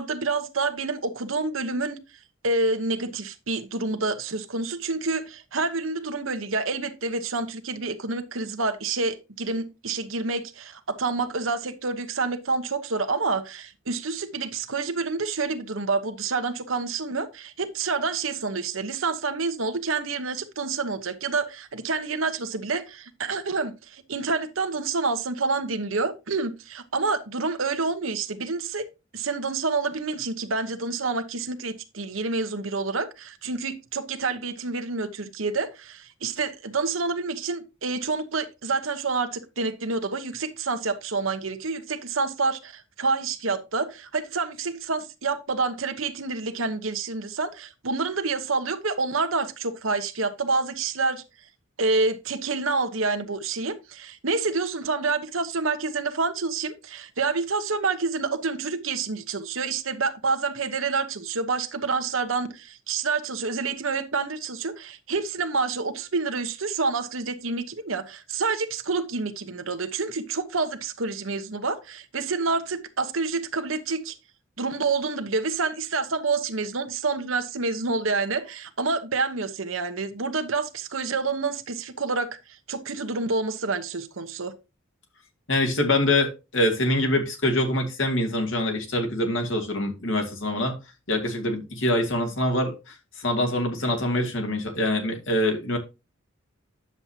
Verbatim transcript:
Burada biraz da benim okuduğum bölümün e, negatif bir durumu da söz konusu. Çünkü her bölümde durum böyle değil. Ya elbette evet şu an Türkiye'de bir ekonomik kriz var. İşe girim, işe girmek, atanmak, özel sektörde yükselmek falan çok zor ama üst üstlük bir de psikoloji bölümünde şöyle bir durum var. Bu dışarıdan çok anlaşılmıyor. Hep dışarıdan şey sanılıyor işte. Lisanstan mezun oldu, kendi yerini açıp danışan olacak. Ya da hadi kendi yerini açmasa bile internetten danışan alsın falan deniliyor. Ama durum öyle olmuyor işte. Birincisi senin danışan alabilmen için ki bence danışan almak kesinlikle etik değil yeni mezun biri olarak. Çünkü çok yeterli bir eğitim verilmiyor Türkiye'de. İşte danışan alabilmek için e, çoğunlukla zaten şu an artık denetleniyor da bu. Yüksek lisans yapmış olman gerekiyor. Yüksek lisanslar fahiş fiyatta. Hadi tam yüksek lisans yapmadan terapi eğitimleriyle kendini geliştiririm desen bunların da bir yasallığı yok ve onlar da artık çok fahiş fiyatta. Bazı kişiler e, tek eline aldı yani bu şeyi. Neyse diyorsun tam rehabilitasyon merkezlerinde falan çalışayım. Rehabilitasyon merkezlerinde atıyorum çocuk gelişimci çalışıyor. İşte ba- bazen P D R'ler çalışıyor. Başka branşlardan kişiler çalışıyor. Özel eğitim öğretmenleri çalışıyor. Hepsinin maaşı otuz bin lira üstü. Şu an asgari ücret yirmi iki bin ya. Sadece psikolog yirmi iki bin lira alıyor. Çünkü çok fazla psikoloji mezunu var. Ve senin artık asgari ücreti kabul edecek durumda olduğunu da biliyor. Ve sen istersen Boğaziçi mezunu ol, İstanbul Üniversitesi mezunu ol yani. Ama beğenmiyor seni yani. Burada biraz psikoloji alanının spesifik olarak çok kötü durumda olması bence söz konusu. Yani işte ben de e, senin gibi psikoloji okumak isteyen bir insanım. Şu anda eşit ağırlık üzerinden çalışıyorum üniversite sınavına. Yaklaşık da bir- iki ay sonra sınav var. Sınavdan sonra bu sene atanmayı düşünüyorum inşallah. Yani e, ünivers-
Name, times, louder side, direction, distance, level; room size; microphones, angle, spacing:
voice 1, 0.0-2.0 2.4-28.8 29.1-51.2 51.8-74.1 74.6-82.4 82.7-84.5, right 4 dB, 75° right, 1.1 m, -28 dB
voice 2, 85.5-90.8 91.1-95.8, left 1 dB, 65° left, 2.2 m, -25 dB
9.8 x 7.2 x 2.8 m
head